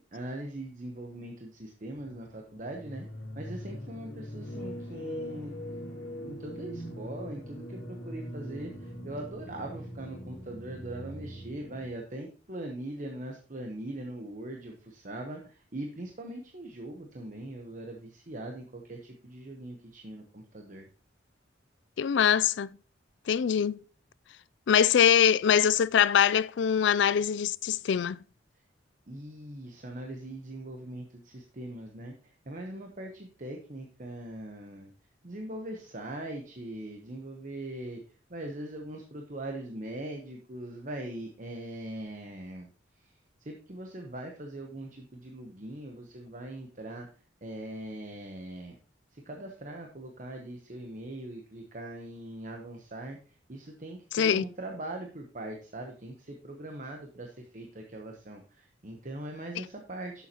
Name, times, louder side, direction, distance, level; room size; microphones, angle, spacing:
voice 1, 0.1-3.1 3.4-5.5 6.2-20.9 29.1-32.1 32.5-34.9 35.2-38.0 38.3-42.7 43.0-43.1 43.4-47.1 47.4-48.8 49.1-53.2 53.5-60.3, right 1 dB, 40° right, 1.0 m, -41 dB
sound 1, 1.9-11.9, equal, 85° left, 2.1 m, -41 dB
voice 2, 22.0-22.7 23.3-23.8 24.7-28.2 54.1-54.5 59.6-59.7, left 8 dB, 65° left, 0.3 m, -23 dB
11.0 x 7.1 x 2.9 m
head